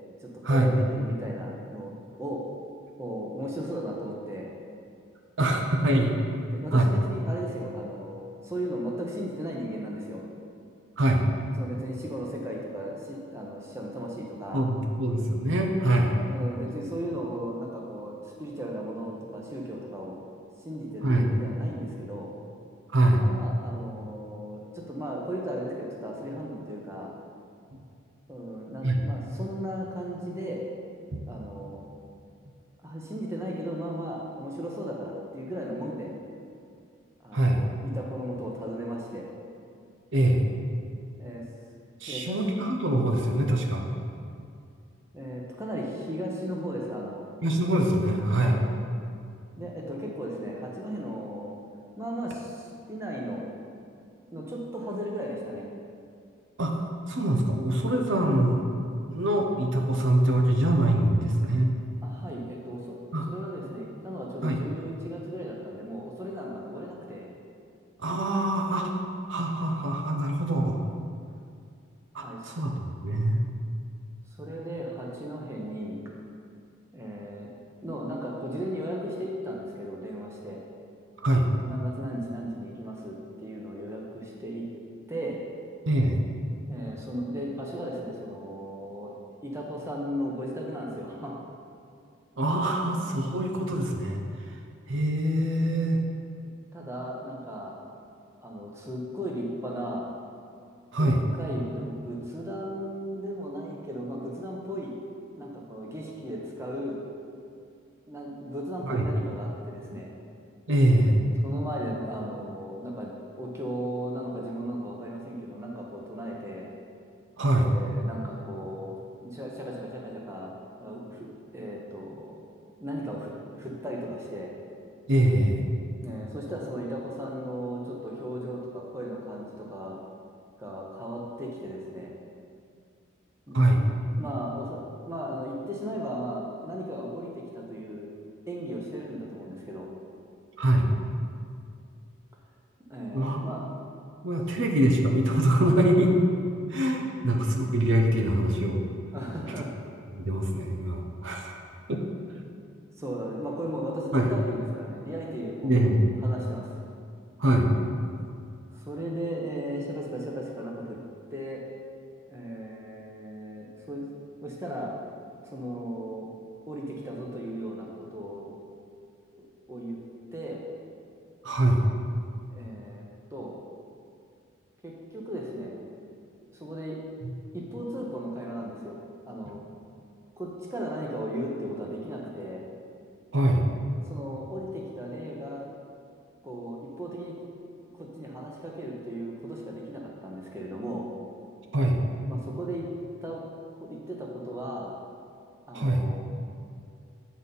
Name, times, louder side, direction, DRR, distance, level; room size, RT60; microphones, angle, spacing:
voice 1, 0.2-2.4 3.0-4.5 6.5-10.2 11.6-14.6 16.0-20.2 20.6-22.3 23.1-27.1 28.3-30.6 31.3-31.8 32.8-36.1 37.2-39.3 41.2-41.4 42.1-42.4 45.1-47.3 48.4-48.6 49.6-51.6 52.0-53.4 54.3-55.7 62.0-63.0 63.3-67.3 72.1-72.6 74.4-76.0 76.9-77.5 77.8-80.6 81.6-84.6 85.1-85.4 86.7-89.1 89.4-91.4 96.7-97.7 98.4-100.1 101.0-101.1 101.4-104.9 105.3-107.0 108.1-110.1 111.4-113.1 113.4-116.7 117.5-120.5 120.8-121.3 121.5-122.4 122.8-124.5 126.0-130.0 130.6-132.2 133.5-133.8 134.2-138.1 138.5-139.9 142.9-143.6 149.1-149.7 153.0-155.9 156.2-156.7 158.7-161.0 161.3-161.6 162.3-164.0 164.4-164.9 165.4-166.3 166.7-168.5 169.3-170.0 170.3-170.6 172.5-173.5 174.8-175.8 176.5-177.0 177.5-179.0 179.3-179.6 180.4-182.6 184.0-185.7 186.4-187.3 187.9-191.1 192.3-192.9 193.2-193.4 193.8-194.9 195.7-196.1, equal, 15° right, -2 dB, 0.8 m, -36 dB
voice 2, 5.4-6.2 6.7-6.9 11.0-11.2 14.5-16.1 21.0-21.3 22.9-23.2 28.8-29.0 31.1-31.2 37.3-37.6 40.1-40.4 42.0-43.9 47.4-48.6 56.6-58.6 59.1-61.7 63.1-63.3 64.4-64.6 68.0-68.9 69.3-70.8 72.1-73.4 81.2-81.5 85.9-86.2 92.4-94.2 94.9-96.0 100.9-101.2 108.8-109.0 110.7-111.2 117.4-117.7 125.1-125.6 133.5-133.8 140.6-140.9 143.1-143.4 144.2-146.1 146.7-148.8 150.1-151.6 151.9-152.0 154.1-154.3 155.6-156.1 157.4-157.7 171.4-171.8 177.2-177.3 183.3-183.6 191.7-192.0 195.7-196.0, right 1 dB, 65° right, 2 dB, 0.7 m, -24 dB
8.0 x 4.2 x 5.3 m, 2.3 s
head